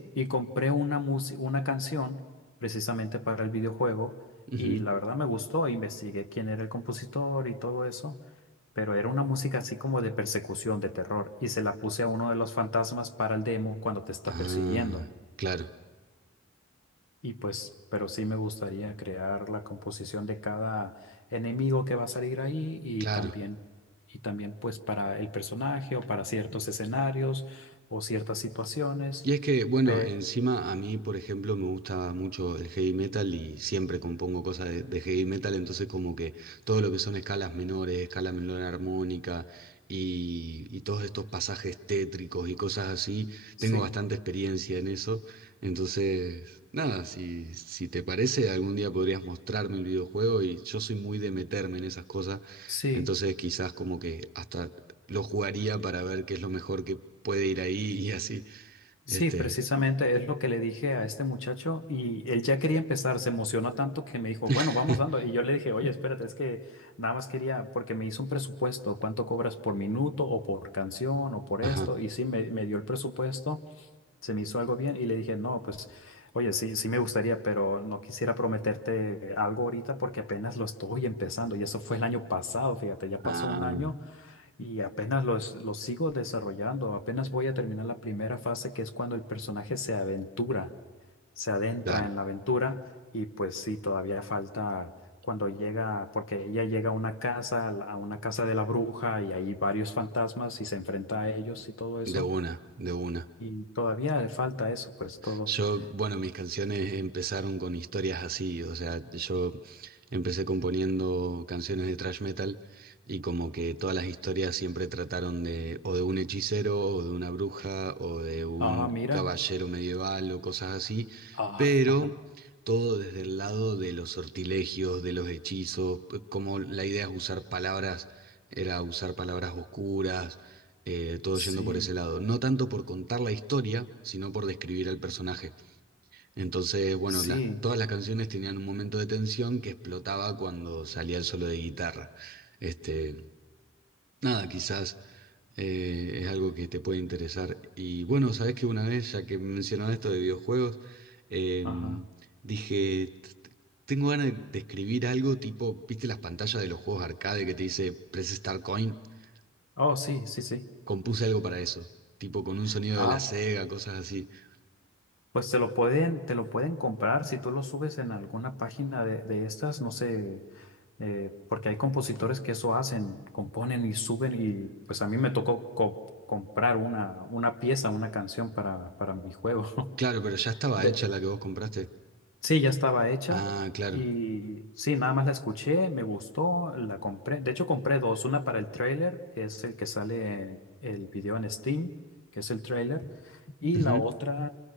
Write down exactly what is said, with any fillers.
y compré una, mus- una canción precisamente para el videojuego y Ujú. la verdad me gustó, investigué quién era el compositor y todo eso, pero era una música así como de persecución, de terror, y se la puse a uno de los fantasmas para el demo cuando te está Ah, persiguiendo. claro. Y pues, pero sí me gustaría crear la composición de cada enemigo que va a salir ahí y Claro. también, y también pues para el personaje o para ciertos escenarios o ciertas situaciones. Y es que, bueno, Pe- encima a mí, por ejemplo, me gusta mucho el heavy metal y siempre compongo cosas de, de heavy metal, entonces como que todo lo que son escalas menores, escala menor armónica y, y todos estos pasajes tétricos y cosas así, tengo sí, bastante experiencia en eso. Entonces, nada, si, si te parece, algún día podrías mostrarme el videojuego y yo soy muy de meterme en esas cosas, sí, entonces quizás como que hasta lo jugaría para ver qué es lo mejor que puede ir ahí y así. sí, Este, precisamente es lo que le dije a este muchacho y él ya quería empezar, se emocionó tanto que me dijo, bueno, vamos dando. Y yo le dije, oye, espérate, es que nada más quería, porque me hizo un presupuesto, cuánto cobras por minuto o por canción o por ajá, esto, y sí, me, me dio el presupuesto, se me hizo algo bien y le dije, no, pues, oye, sí, sí me gustaría, pero no quisiera prometerte algo ahorita porque apenas lo estoy empezando y eso fue el año pasado, fíjate, ya pasó un ah, año y apenas los, los sigo desarrollando, apenas voy a terminar la primera fase que es cuando el personaje se aventura, se adentra en la claro, aventura y pues sí, todavía falta cuando llega, porque ella llega a una casa, a la- a una casa de la bruja y hay varios fantasmas y se enfrenta a ellos y todo de eso una, de una. y todavía le falta eso, pues todo. Yo, bueno, mis canciones empezaron con historias así, o sea, yo empecé componiendo canciones de thrash metal y como que todas las historias siempre trataron de o de un hechicero o de una bruja o de Ah, un mira, caballero medieval o cosas así, pero ah, todo desde el lado de los sortilegios, de los hechizos, como la idea es usar palabras, era usar palabras oscuras, eh, todo yendo por ese sí, lado. No tanto por contar la historia, sino por describir al personaje. Entonces, bueno, las, todas sí. las canciones tenían un momento de tensión que explotaba cuando salía el solo de guitarra. Este, nada, quizás eh, es algo que te puede interesar. Y bueno, sabes que una vez, ya que mencionaba esto de videojuegos, eh, Ajá. dije, "T- t- tengo ganas de, de escribir algo tipo, ¿viste las pantallas de los juegos arcade que te dice Press Start Coin? Oh, sí, sí, sí. Compuse algo para eso, tipo con un sonido de la Ah, Sega, cosas así. pues te lo pueden, te lo pueden comprar si tú lo subes en alguna página de, de estas, no sé, eh, porque hay compositores que eso hacen, componen y suben y pues a mí me tocó co- comprar una, una pieza, una canción para, para mi juego. Claro, pero ya estaba hecha la que De, vos compraste. Sí, ya estaba hecha Ah, claro. y sí, nada más la escuché, me gustó, la compré. De hecho, compré dos, una para el trailer, es el que sale el video en Steam, que es el trailer, y la Ujú. otra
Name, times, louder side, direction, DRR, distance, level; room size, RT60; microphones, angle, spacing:
voice 1, 0.0-2.2 2.6-4.1 4.6-8.2 8.8-15.0 17.2-20.9 21.3-23.6 24.1-29.2 29.9-30.1 43.7-43.9 52.7-53.1 59.1-73.6 74.2-84.0 84.3-90.7 91.4-92.8 93.1-94.9 95.2-102.3 103.4-105.5 118.6-119.3 121.4-121.7 131.3-131.9 137.1-137.6 151.6-152.0 159.8-160.6 162.9-163.2 165.3-170.7 171.0-176.0 176.3-179.9 180.8-181.0 182.4-183.4 183.9-191.9 192.3-194.5, left 2 dB, 85° left, 10 dB, 1.3 m, -30 dB
voice 2, 4.5-4.8 14.3-15.0 15.4-15.7 23.0-23.3 29.2-54.7 55.1-59.5 64.5-65.0 71.6-71.9 83.2-83.9 91.9-92.1 102.1-103.3 105.2-135.5 136.1-143.2 144.2-145.3 145.6-152.1 152.4-153.3 153.9-158.9 160.9-161.9 162.2-164.5 180.0-181.9 183.3-184.0 193.7-194.1, right 3 dB, 50° right, 9 dB, 0.7 m, -31 dB
28.5 x 24.5 x 6.4 m, 1.3 s
head